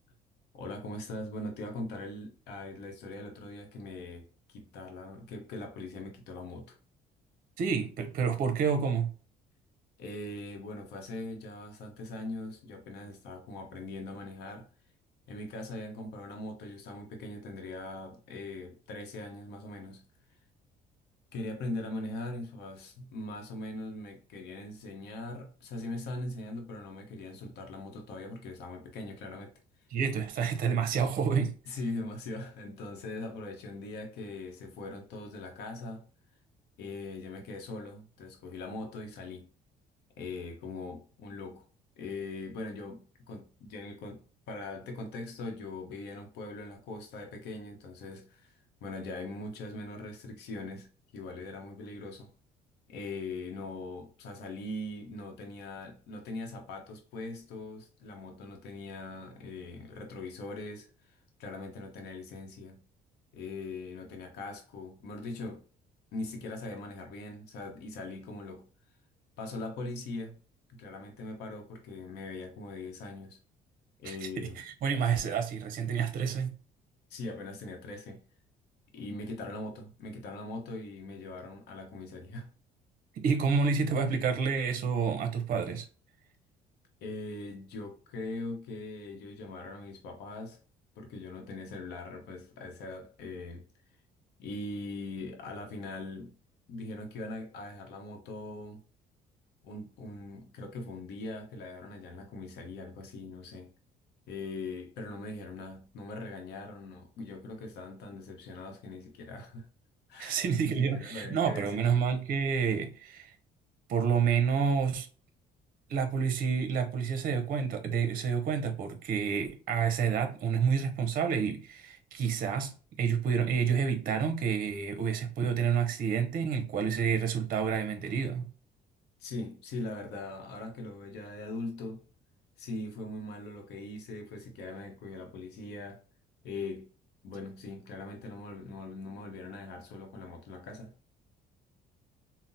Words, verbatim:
Hola, ¿cómo estás? Bueno, te iba a contar el- ah, la historia del otro día que me quitaron, que, que la policía me quitó la moto. Sí, pe- pero ¿por qué o cómo? Eh, bueno, fue hace ya bastantes años, yo apenas estaba como aprendiendo a manejar. En mi casa habían comprado una moto, yo estaba muy pequeño, tendría eh, trece años más o menos. Quería aprender a manejar, mis papás más o menos me querían enseñar, o sea, sí me estaban enseñando, pero no me querían soltar la moto todavía porque yo estaba muy pequeño, claramente. Y esto está, está demasiado joven. Sí, demasiado. Entonces aproveché un día que se fueron todos de la casa, eh, yo me quedé solo, entonces cogí la moto y salí eh, como un loco. Eh, bueno, yo, con- ya en el con- para darte contexto, yo vivía en un pueblo en la costa de pequeño, entonces, bueno, ya hay muchas menos restricciones, igual era muy peligroso. Eh, no, o sea, salí, no tenía, no tenía zapatos puestos, la moto no tenía eh, retrovisores, claramente no tenía licencia, eh, no tenía casco, mejor dicho, ni siquiera sabía manejar bien, o sea, y salí como loco. Pasó la policía, claramente me paró porque me veía como de diez años. Sí. Eh, Bueno, y más de esa edad, si recién tenías trece. sí, apenas tenía trece. Y me quitaron la moto, me quitaron la moto y me llevaron a la comisaría. ¿Y cómo lo hiciste para explicarle eso a tus padres? Eh, yo creo que ellos llamaron a mis papás porque yo no tenía celular pues a esa edad. Eh, y a la final dijeron que iban a, a dejar la moto un, un- creo que fue un día que la dejaron allá en la comisaría, algo así, no sé. Eh, pero no me dijeron nada, no me regañaron, no. Yo creo que estaban tan decepcionados que ni siquiera, ni Sin siquiera. siquiera lo debían No, querer pero menos decir. mal que por lo menos la policía, la policía se dio cuenta, de- se dio cuenta porque a esa edad uno es muy responsable y quizás ellos pudieron, ellos evitaron que hubieses podido tener un accidente en el cual hubiese resultado gravemente herido. Sí, sí, la verdad, ahora que lo veo ya de adulto, sí, fue muy malo lo que hice, pues siquiera me cogió la policía. Eh, bueno, sí, claramente no me, vol- no, no me volvieron a dejar solo con la moto en la casa.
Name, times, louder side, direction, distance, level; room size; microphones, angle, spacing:
voice 1, 0.5-6.8 10.0-14.7 15.3-20.0 21.3-29.5 31.7-36.1 36.8-39.5 40.2-41.6 42.0-52.3 52.9-62.8 63.3-65.6 66.1-68.7 69.4-70.4 70.7-73.4 74.0-74.6 75.1-75.2 77.1-78.2 78.9-82.5 87.0-90.6 91.0-93.6 94.4-96.3 96.7-98.8 99.6-103.7 104.3-109.7 110.1-111.9 129.2-132.0 132.6-136.0 136.4-136.9 137.2-140.9, left 2 dB, 80° left, 0.8 m, -41 dB
voice 2, 7.6-9.1 29.9-31.5 74.0-76.5 83.2-85.9 110.2-113.3 113.9-115.1 115.9-128.5, right 6 dB, 55° right, 0.6 m, -29 dB
3.8 x 2.0 x 2.6 m
cardioid pair, 110°, 17 cm